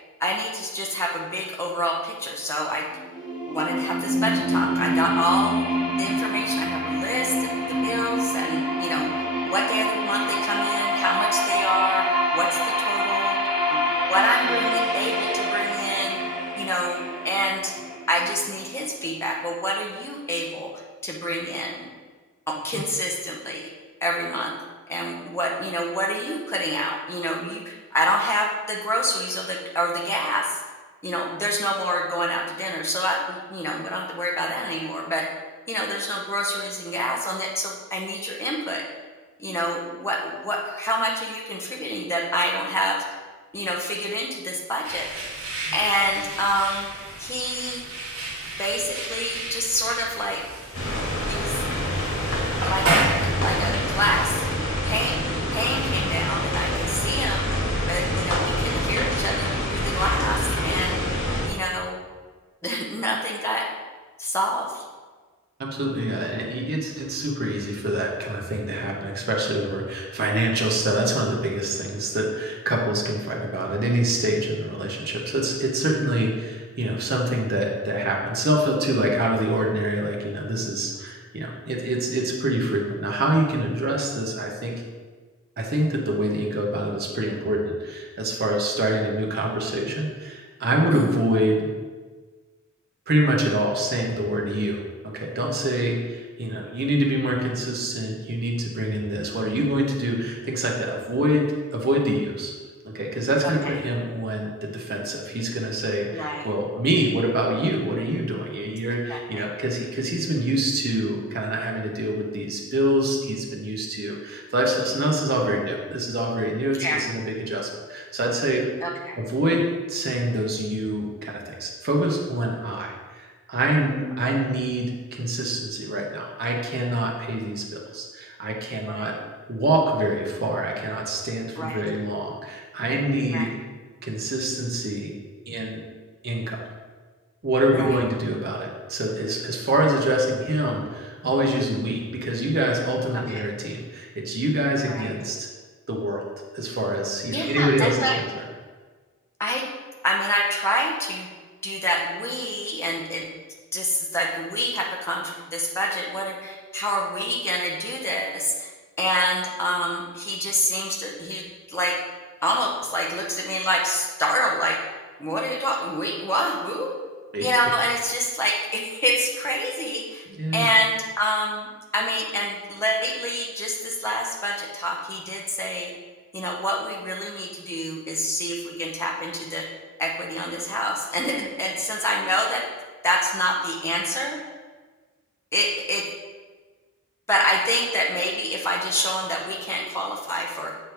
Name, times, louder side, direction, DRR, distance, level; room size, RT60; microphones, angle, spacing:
voice 1, 0.2-2.9 3.5-5.6 6.0-13.4 13.7-16.2 16.6-17.7 18.1-21.9 22.5-23.7 24.0-24.5 24.9-30.6 31.0-35.3 35.7-38.8 39.4-43.0 43.5-45.1 45.7-46.9 47.2-47.8 48.6-50.4 51.3-51.6 52.6-54.4 54.8-55.2 55.5-57.5 57.9-61.0 61.4-62.0 62.6-63.7 64.2-64.8 74.8-74.9 90.9-91.1 103.4-103.7 106.1-106.5 109.1-109.5 116.8-117.0 118.8-119.2 128.9-129.1 131.6-131.8 133.3-133.5 137.7-138.0 143.1-143.4 144.9-145.1 147.3-148.2 149.4-149.6 150.0-151.3 151.6-153.2 153.7-158.7 159.0-162.0 162.4-164.8 165.2-166.9 167.4-170.2 170.5-171.7 171.9-175.9 176.3-179.7 180.0-182.7 183.0-184.4 185.5-186.1 187.3-190.7, equal, 10° left, -1 dB, 0.7 m, -26 dB
sound 1, 3.0-18.9, equal, 5° right, 1.2 m, -26 dB
sound 2, 44.8-54.5, right 2 dB, 75° right, 1.5 m, -31 dB
sound 3, 50.7-61.5, equal, 85° left, 2.0 m, -26 dB
voice 2, 65.6-84.7 85.6-91.7 93.1-94.8 95.0-101.5 101.7-102.5 102.8-118.6 119.2-119.6 119.9-129.1 129.5-133.6 134.0-135.1 135.5-135.8 136.2-136.6 137.4-145.5 145.9-146.2 146.5-148.4 167.3-167.5 170.3-170.7, right 1 dB, 50° right, 0 dB, 0.9 m, -25 dB
7.7 x 3.3 x 4.5 m, 1.4 s
head